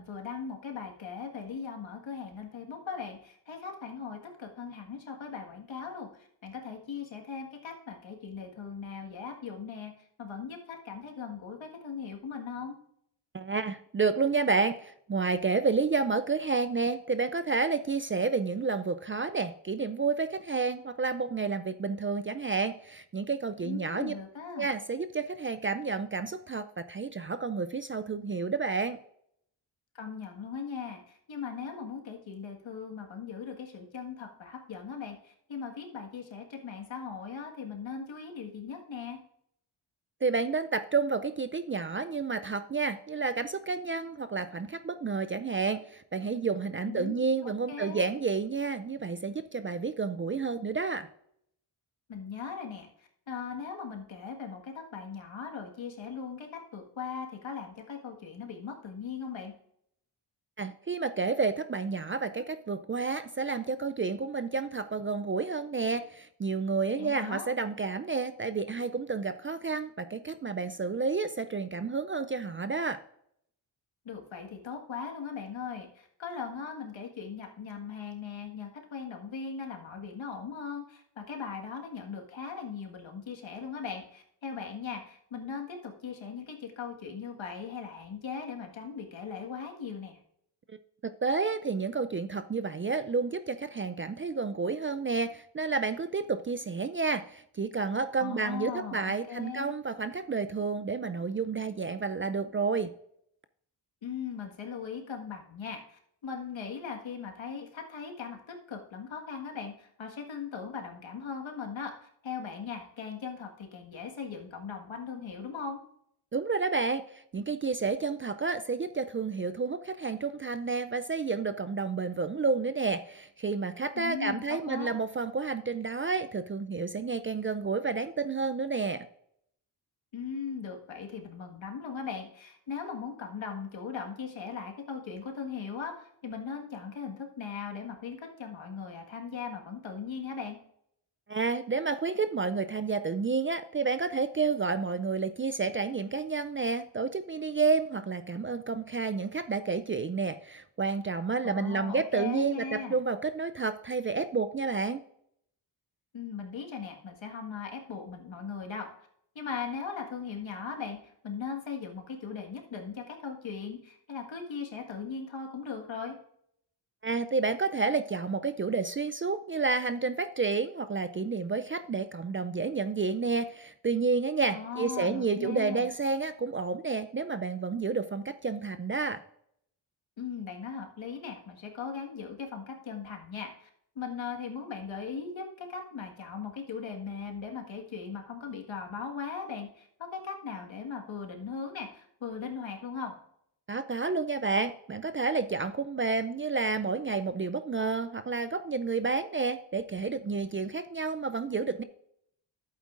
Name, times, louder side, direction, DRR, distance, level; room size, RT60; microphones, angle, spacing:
voice 1, 0.0-9.9 10.2-12.8 23.6-24.7 29.9-39.2 46.9-48.0 52.1-59.5 67.0-67.5 74.0-90.2 98.2-99.8 104.0-115.8 123.9-124.9 130.1-140.6 151.4-153.0 156.1-158.9 159.3-166.1 174.5-175.9 180.2-183.7 183.9-193.1, left 6 dB, 70° left, 2 dB, 1.7 m, -39 dB
voice 2, 13.3-24.1 24.6-29.0 40.2-51.1 60.6-73.0 91.0-102.9 116.3-129.1 141.3-155.0 167.0-179.2 193.7-201.8, right 4 dB, 30° right, 12 dB, 0.3 m, -30 dB
11.0 x 8.4 x 2.5 m, 0.71 s
cardioid pair, 80°, 47 cm